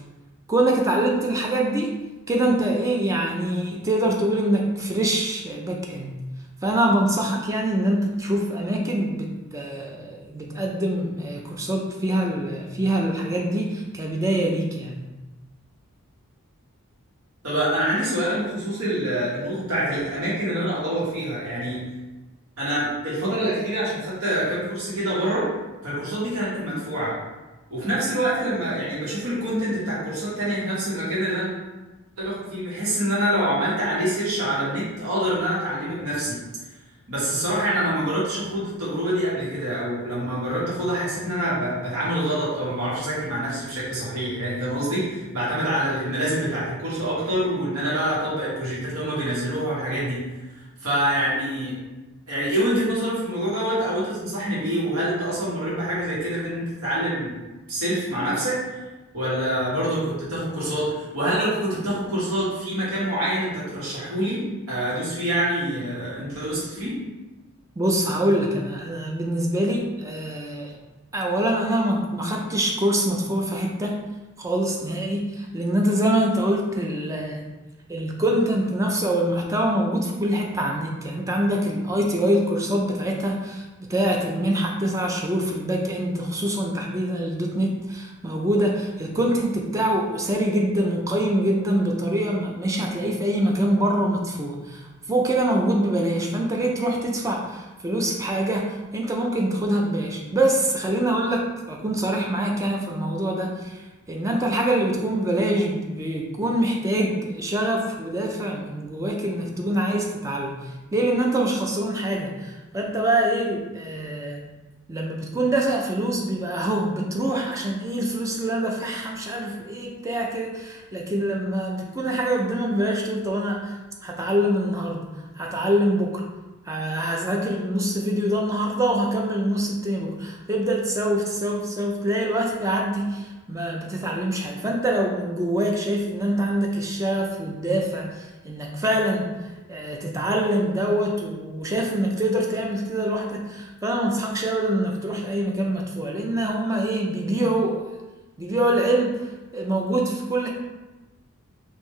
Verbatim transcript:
كونك اتعلمت الحاجات دي كده انت ايه يعني تقدر تقول انك فريش باك اند. فانا بنصحك يعني ان انت تشوف اماكن بت بتقدم كورسات فيها فيها الحاجات دي كبداية ليك يعني. طب انا عندي سؤال بخصوص ال- النقطه بتاعت الاماكن اللي انا ادور فيها يعني. انا الفتره الاخيره عشان خدت كام كورس كده بره، فالكورسات دي كانت مدفوعه، وفي نفس الوقت لما يعني بشوف الكونتنت بتاع كورسات تانية في نفس المكان اللي انا باخد فيه، بحس ان انا لو عملت عليه سيرش على النت اقدر ان انا اتعلمه بنفسي. بس الصراحه يعني انا ما جربتش اخوض التجربه دي قبل كده، او لما جربت اخوضها حسيت ان انا ب- بتعامل غلط، او ما بعرفش اذاكر مع نفسي بشكل صحيح، يعني فاهم قصدي؟ بعتمد على الملازم بتاعه الكورس اكتر، وان انا بقى اطبق البروجكتات اللي هم بينزلوها والحاجات دي. فيعني يعني ايه وجهة نظرك في الموضوع دوت، او انت تنصحني بايه؟ وهل انت اصلا مريت بحاجه زي كده، ان انت تتعلم سيلف مع نفسك، ولا برضه كنت بتاخد كورسات؟ وهل لو كنت بتاخد كورسات في مكان معين انت ترشحه لي ادوس فيه يعني، آه، انت دوست فيه؟ بص هقول لك انا انا بالنسبه لي آه، اولا انا ما ما خدتش كورس مدفوع في حته خالص نهائي. لان انت زي ما انت قلت الكونتنت نفسه او المحتوى موجود في كل حته على النت. يعني انت عندك الاي تي اي الكورسات بتاعتها بتاعه المنحه التسع شهور في الباك اند خصوصا تحديدا الدوت نت موجوده. الكونتنت بتاعه ساري جدا وقيم جدا بطريقه مش هتلاقيه في اي مكان بره مدفوع. فوق كده موجود ببلاش، فانت ليه تروح تدفع فلوس في حاجة انت ممكن تاخدها ببلاش؟ بس خليني اقول لك اكون صريح معاك يعني في الموضوع ده، ان انت الحاجة اللي بتكون ببلاش بيكون محتاج شغف ودافع من جواك انك تكون عايز تتعلم. ليه؟ لان انت مش خسران حاجة. فانت بقى ايه آه لما بتكون دافع فلوس بيبقى اهو بتروح عشان ايه الفلوس اللي انا دافعها مش عارف ايه بتاع كده. لكن لما بتكون الحاجة قدامك ببلاش تقول طب انا هتعلم النهاردة، هتعلم بكرة، هذاكر النص فيديو ده النهارده وهكمل النص التاني بكره. تبدا تسوف تسوف تسوف تلاقي الوقت بيعدي ما بتتعلمش حاجه. فانت لو من جواك شايف ان انت عندك الشغف والدافع انك فعلا آه، تتعلم دوت وشايف انك تقدر تعمل كده لوحدك، فانا ما انصحكش ابدا انك تروح لاي مكان مدفوع. لان هما ايه بيبيعوا بيبيعوا العلم موجود في كل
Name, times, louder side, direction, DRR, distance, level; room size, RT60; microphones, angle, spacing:
voice 1, 0.5-1.9 2.3-6.2 6.6-15.1 67.8-70.8 71.1-74.0 74.4-77.4 77.9-103.8 104.1-114.5 114.9-126.2 126.7-139.3 139.7-147.8 148.4-150.5, right 1 dB, 15° right, 0 dB, 0.4 m, -24 dB
voice 2, 17.4-21.9 22.6-25.5 25.8-27.1 27.7-31.5 32.2-36.4 37.1-50.2 50.8-51.7 52.3-57.3 57.7-58.6 59.1-66.9, right 1 dB, 80° right, -8 dB, 1.4 m, -26 dB
3.6 x 2.6 x 3.1 m, 1.1 s
head